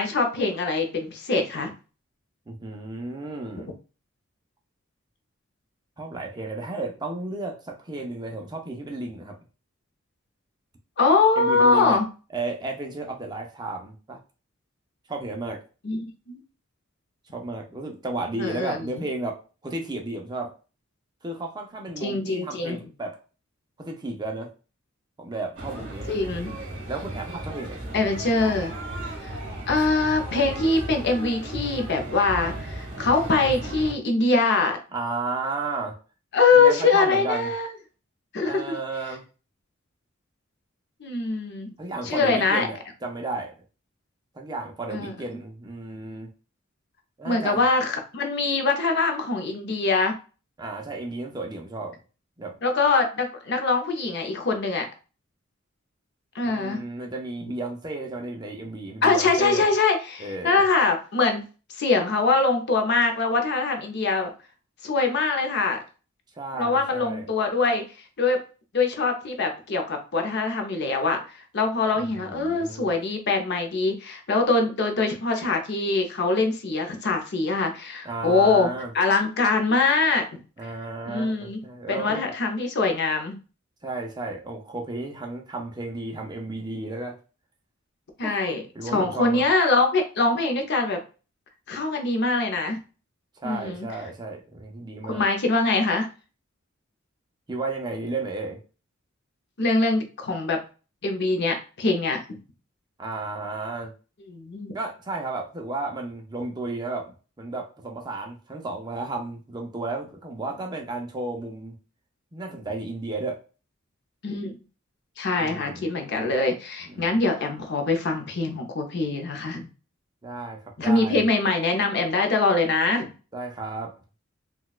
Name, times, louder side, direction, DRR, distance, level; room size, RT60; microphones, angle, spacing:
voice 1, 0.0-1.7 11.0-12.1 15.8-16.4 18.4-19.0 22.0-22.8 26.1-26.5 27.9-28.7 29.2-29.4 29.7-34.8 36.3-37.7 38.3-38.8 41.0-41.7 42.0-42.7 44.9-45.1 47.2-50.2 52.6-54.9 56.3-56.8 59.0-61.4 61.8-64.3 64.8-65.8 66.5-67.8 68.2-68.4 68.7-80.4 81.0-81.6 81.9-83.4 88.2-91.0 91.7-92.8 93.4-93.9 95.1-96.1 99.6-100.6 101.0-102.2 104.3-104.7 114.2-114.5 115.2-119.7 120.8-123.1, left 3 dB, 55° left, 4 dB, 0.6 m, -23 dB
voice 2, 2.5-3.7 6.0-9.4 11.4-12.0 12.3-14.2 15.1-15.6 17.3-20.5 21.2-23.2 23.8-24.5 25.2-26.1 26.9-27.8 34.9-36.0 36.5-37.5 38.4-39.2 41.8-43.5 44.3-46.3 47.2-47.6 50.6-52.0 52.4-52.6 56.4-59.7 60.2-60.6 66.3-67.3 71.9-72.9 78.0-78.9 80.6-82.3 83.8-87.2 88.2-88.4 88.7-89.5 93.4-95.2 97.5-98.6 103.0-103.9 104.7-111.8 112.3-113.4 115.4-116.3 116.8-117.2 120.2-121.2 123.3-123.9, right 2 dB, 20° right, 2 dB, 0.5 m, -33 dB
sound 1, 25.6-33.9, right 1 dB, 45° right, 1.3 m, -35 dB
4.0 x 2.3 x 2.3 m, 0.34 s
head